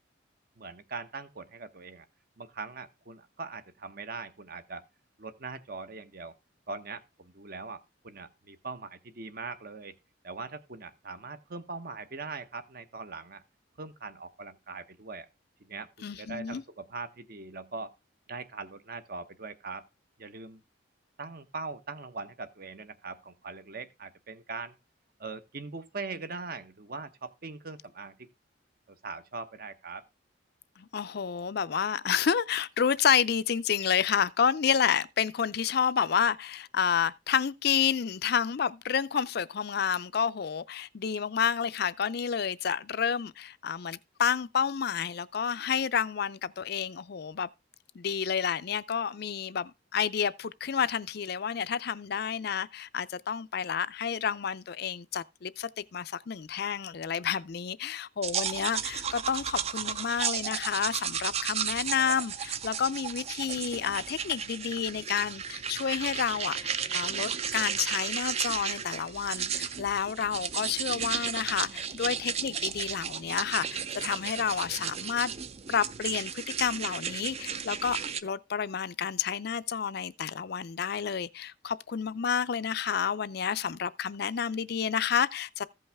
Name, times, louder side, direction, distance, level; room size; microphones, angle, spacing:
voice 1, 0.6-2.0 2.4-4.8 5.2-6.3 6.7-9.9 10.2-13.4 13.8-15.3 15.6-17.9 18.3-19.9 20.2-20.6 21.2-24.7 25.2-28.3 28.9-30.0, right 4 dB, 50° right, 1.0 m, -41 dB
voice 2, 16.0-16.6 30.8-47.5 47.9-75.3 75.7-85.6, left 7 dB, 55° left, 0.5 m, -30 dB
sound 1, 58.2-78.2, right 7 dB, 35° right, 0.5 m, -34 dB
15.0 x 5.5 x 3.4 m
head